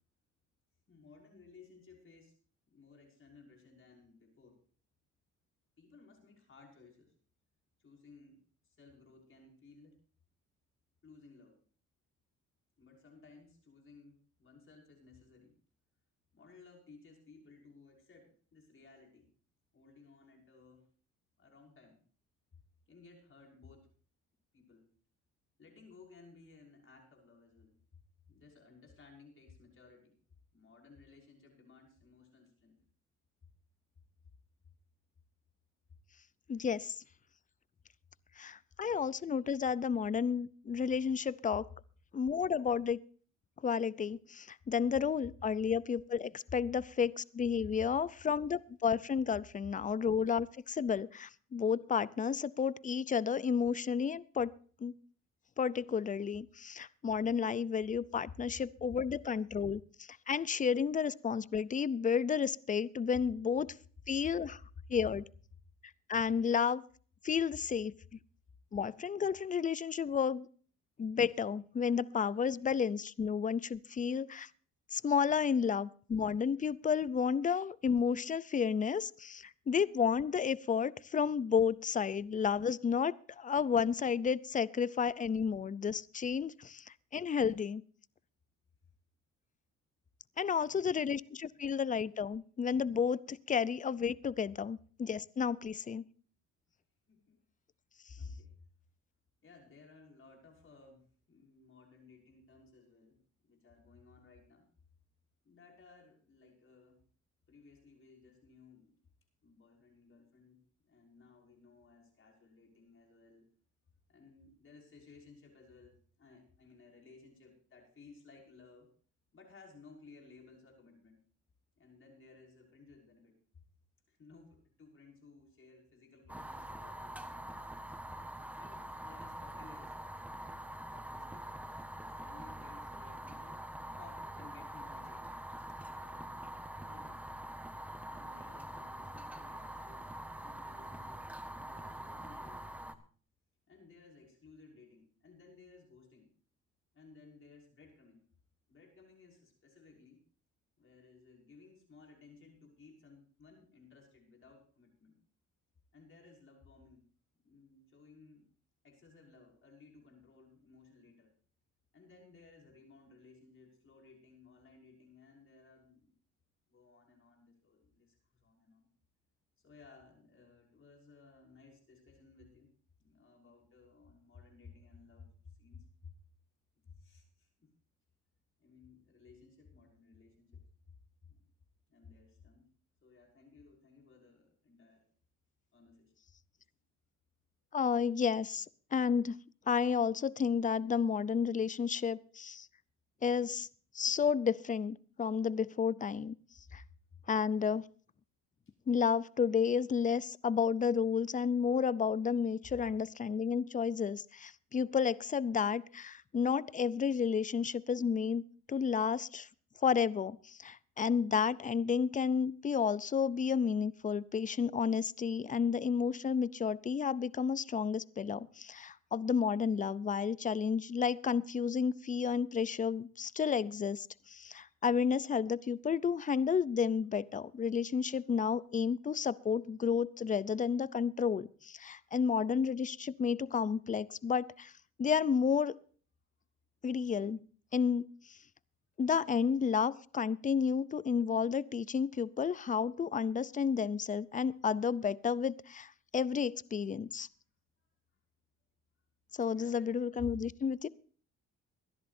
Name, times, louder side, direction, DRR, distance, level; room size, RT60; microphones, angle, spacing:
voice 1, 0.9-2.3 2.7-4.6 5.8-7.1 7.8-10.0 11.0-11.6 12.8-15.5 16.3-19.3 19.7-20.8 21.4-22.0 22.9-23.9 24.5-24.8 25.6-27.7 28.3-30.2 30.5-32.8 41.5-41.8 44.9-45.0 46.5-46.7 47.6-47.9 49.3-49.4 58.3-58.4 58.9-59.2 63.1-63.2 64.2-64.5 64.7-65.1 65.5-65.6 90.4-90.9 91.3-91.6 94.5-94.6 97.1-97.4 98.1-98.7 99.4-104.7 105.4-107.0 107.5-109.0 109.4-113.5 114.1-118.9 119.3-121.2 121.7-123.4 124.1-127.8 128.6-130.6 130.9-131.5 132.2-133.7 134.0-135.3 135.8-137.3 138.1-143.0 143.7-146.3 146.9-148.2 148.7-150.2 150.8-155.2 155.9-157.1 157.4-158.4 158.8-161.3 161.9-166.1 166.7-168.9 169.6-172.7 173.0-176.2 176.9-177.7 178.6-180.6 181.2-181.4 181.9-182.6 183.0-185.0 185.7-186.1 196.7-196.8 197.1-197.2 227.7-227.8 228.2-228.3 229.4-229.5 232.0-232.1 247.2-247.3 249.4-250.3, left 4 dB, 45° left, 0 dB, 6.0 m, -57 dB
voice 2, 36.5-37.0 38.4-41.7 42.1-43.0 43.6-54.5 54.8-55.0 55.6-63.7 64.1-64.6 64.9-65.2 66.1-66.8 67.2-67.9 68.7-70.5 71.0-74.5 74.9-87.8 90.4-96.0 187.7-188.7 188.9-189.4 189.7-192.7 193.2-193.7 193.9-196.4 196.7-196.8 197.3-197.8 198.9-208.4 208.7-209.5 209.8-234.7 235.0-235.8 236.8-237.4 237.7-238.4 239.0-247.3 249.4-250.9, left 7 dB, 25° left, 21 dB, 0.5 m, -31 dB
Fire, 126.3-143.0, right 1 dB, 5° right, 1.3 m, -45 dB
24.0 x 11.0 x 2.7 m, 0.42 s
cardioid pair, 90°, 30 cm